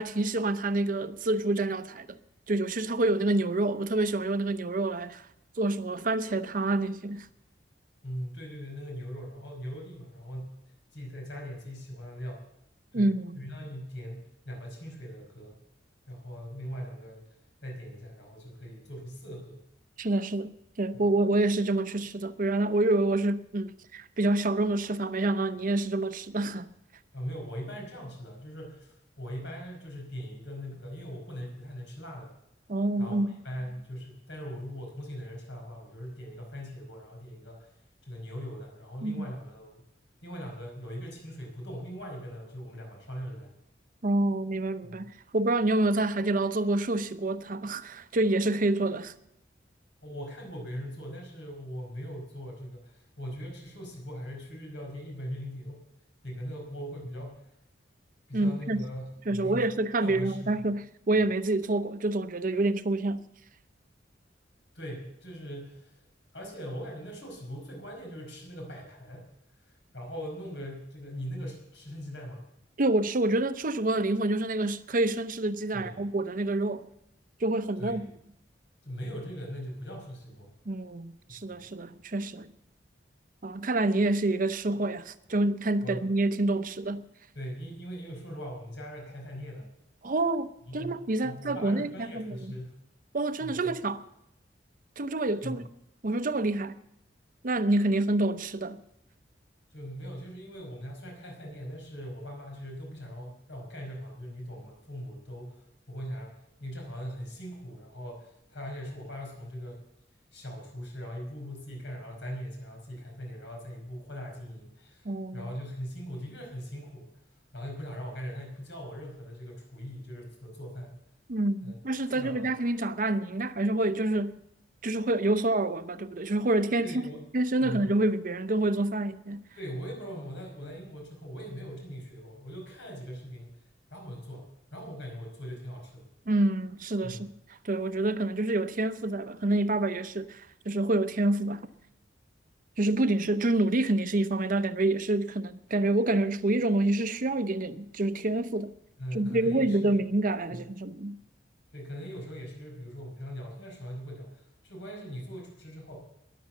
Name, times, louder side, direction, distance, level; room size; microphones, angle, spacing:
voice 1, 0.0-2.2 2.5-5.3 5.6-7.3 12.9-13.4 20.0-26.7 32.7-33.4 39.0-39.3 44.0-49.1 58.3-58.8 59.3-63.2 72.8-76.9 77.4-78.1 80.7-82.5 83.4-87.1 90.0-92.4 93.1-94.0 95.0-95.6 96.0-96.8 97.4-98.8 115.0-115.5 121.3-124.4 124.8-129.4 136.3-137.3 137.6-141.7 142.8-148.7 149.1-151.2, right 2 dB, 50° right, 0.7 m, -27 dB
voice 2, 8.0-10.6 10.9-12.4 12.9-13.1 13.3-15.6 16.1-17.2 17.6-19.6 20.9-21.0 27.1-32.3 33.0-33.2 33.4-37.7 38.0-39.8 40.2-43.6 44.8-45.0 50.0-55.8 56.2-57.4 58.3-59.7 60.0-60.6 64.7-66.0 66.3-69.3 69.9-72.5 75.7-76.0 77.8-78.0 78.8-80.5 81.3-81.6 85.8-86.0 87.3-89.7 90.7-92.8 93.4-93.8 95.4-95.6 99.7-106.3 106.6-109.8 110.3-117.1 117.5-121.0 121.6-121.8 122.1-122.5 126.8-127.2 127.6-127.9 129.5-133.5 133.9-136.1 137.0-137.2 149.0-150.0 150.5-150.6 151.7-156.0, equal, 85° left, 5.2 m, -40 dB
14.0 x 11.0 x 7.8 m
head